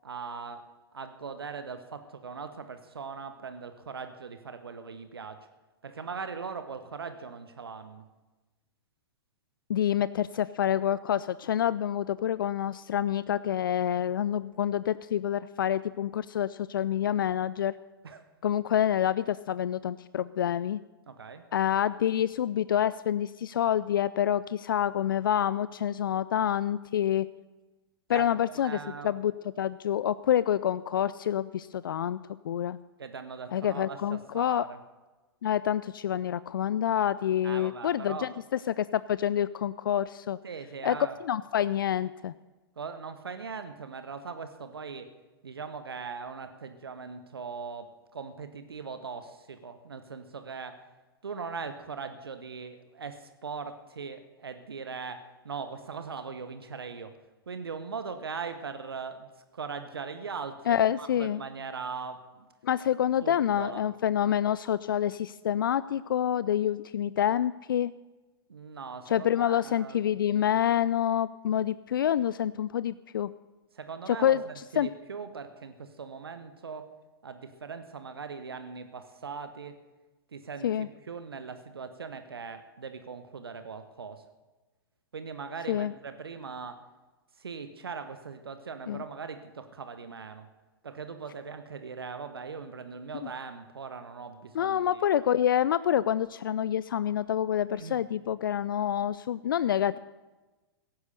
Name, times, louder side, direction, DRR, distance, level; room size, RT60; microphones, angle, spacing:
voice 1, 0.0-5.5 5.8-8.0 18.0-18.2 21.1-21.5 28.1-29.1 33.0-34.8 37.4-38.3 40.4-41.2 42.8-45.1 45.4-50.8 51.2-57.2 57.5-62.5 63.2-63.9 68.5-70.0 73.7-76.9 77.2-79.8 80.3-80.7 81.0-84.2 85.1-86.8 87.4-90.5 90.8-95.0 97.7-98.0, right 5 dB, 70° right, 9 dB, 1.0 m, -40 dB
voice 2, 9.7-17.8 18.4-20.8 21.5-27.3 28.1-29.3 29.6-32.2 32.4-32.8 33.5-34.7 35.4-38.3 38.7-40.4 40.8-41.0 41.2-42.3 60.7-61.4 62.6-67.9 69.1-73.3 74.1-74.4 74.8-74.9 80.6-80.9 85.7-85.9 88.9-89.0 94.6-100.0, left 10 dB, 60° left, 17 dB, 0.4 m, -27 dB
16.5 x 9.5 x 6.7 m, 1.2 s
figure-of-eight pair, 105°, 13 cm